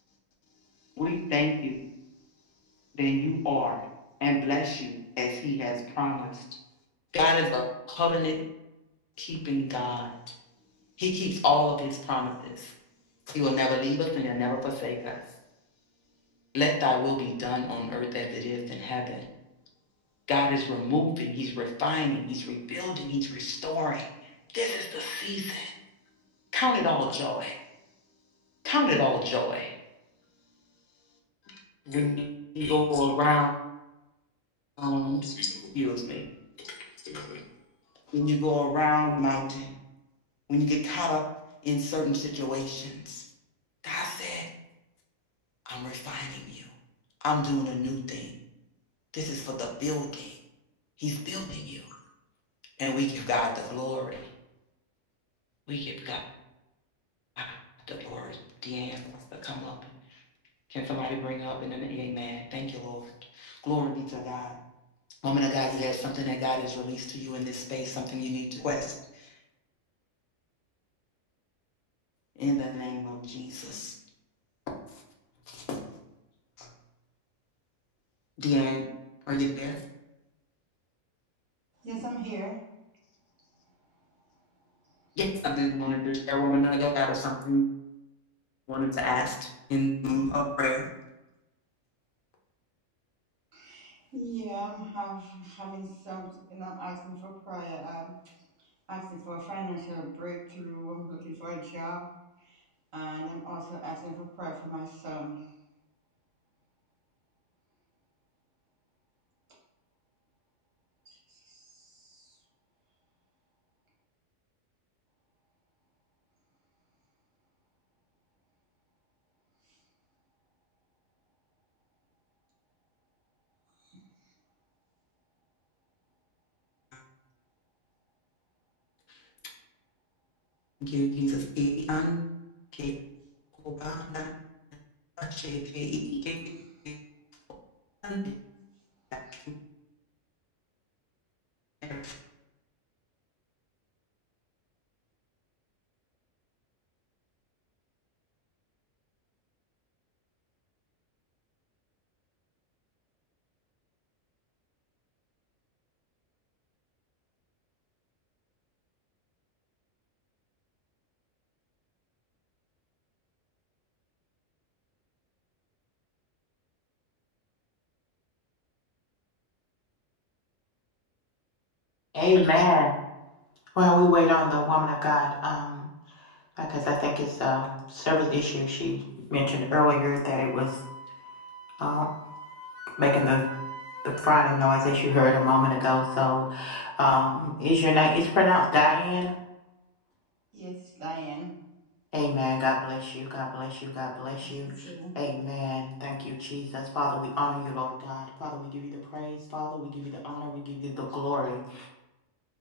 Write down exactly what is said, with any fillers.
We thank you that you are and bless you as he has promised. God is a covenant-keeping God. He keeps all of his promises. He will never leave us and he'll never forsake us. Let thy will be done on earth as it is in heaven. God is removing, he's refining, he's rebuilding, he's restoring. This is the season. Count it all joy. Count it all joy. When you go around, um, excuse me. When you go around the mountain, when you get caught up in certain situations, God said, I'm refining you. I'm doing a new thing. This is for the building. He's building you. And we give God the glory. We give God the glory. Deanne wants to come up. Can somebody bring up in an amen? Thank you, Lord. Glory be to God. Woman of God, there's something that God has released to you in this space, something you need to quest. In the name of Jesus. Deanne, are you there? Yes, I'm here. Yes, I did want to share woman of God or something wanted to ask in a prayer. Yeah, I'm have, having something. I'm asking for prayer. I'm asking for a financial breakthrough. I'm looking for a job. And I'm also asking for prayer for my son. Thank you, Jesus. Amen. Well, we wait on the woman of God, um, because I think it's a service issue. She mentioned earlier that it was uh, making the the frying noise that you heard a moment ago. So, um, is your name? It's pronounced Diane. Yes, Diane. Amen. God bless you. God bless you. God bless you. Amen. Thank you, Jesus. Father, we honor you, Lord God. Father, we give you the praise. Father, we give you the honor. We give you the glory.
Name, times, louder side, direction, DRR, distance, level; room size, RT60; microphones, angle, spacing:
voice 1, 1.0-1.8 3.0-3.9 4.2-6.4 7.1-8.4 9.2-10.1 11.0-12.7 13.3-15.2 16.5-19.3 20.3-24.1 24.5-25.7 26.5-27.6 28.6-29.8 31.9-32.3 32.5-33.5 34.8-36.3 36.6-36.7 37.0-37.4 38.1-39.8 40.5-41.3 41.6-43.2 43.8-44.5 45.7-46.7 47.2-48.3 49.1-50.4 51.0-51.8 52.8-54.3 55.7-56.2 57.4-57.6 57.9-59.0 59.4-59.8 60.7-64.6 65.2-69.3 72.4-73.9 75.5-75.8 76.6-76.7 78.4-78.8 79.3-79.8 85.2-87.7 88.7-90.9 130.8-132.2 132.8-132.9 133.6-134.3 135.2-136.4 136.8-136.9 138.0-138.3 139.1-139.2 139.5-139.6 141.8-142.1, left 2 dB, 80° left, 2 dB, 1.0 m, -29 dB
voice 2, 81.8-82.6 85.1-85.2 93.5-98.1 98.6-102.1 102.4-102.6 102.9-105.5 111.0-112.4 119.7-119.8 123.8-124.0 136.5-136.7 139.3-139.4 190.5-191.5 194.4-194.5 194.8-195.1 201.1-201.2, right 2 dB, 90° right, -5 dB, 1.4 m, -39 dB
voice 3, 172.1-172.9 173.8-175.9 176.2-176.3 176.6-179.0 179.3-180.8 181.8-182.1 183.0-183.4 184.0-189.3 192.1-194.9 195.2-201.9, left 2 dB, 65° left, -3 dB, 0.6 m, -25 dB
Wind instrument woodwind instrument, 180.4-186.3, right 1 dB, 20° right, 0.5 m, -42 dB
3.1 x 2.1 x 2.3 m, 0.93 s
omnidirectional pair, 1.4 m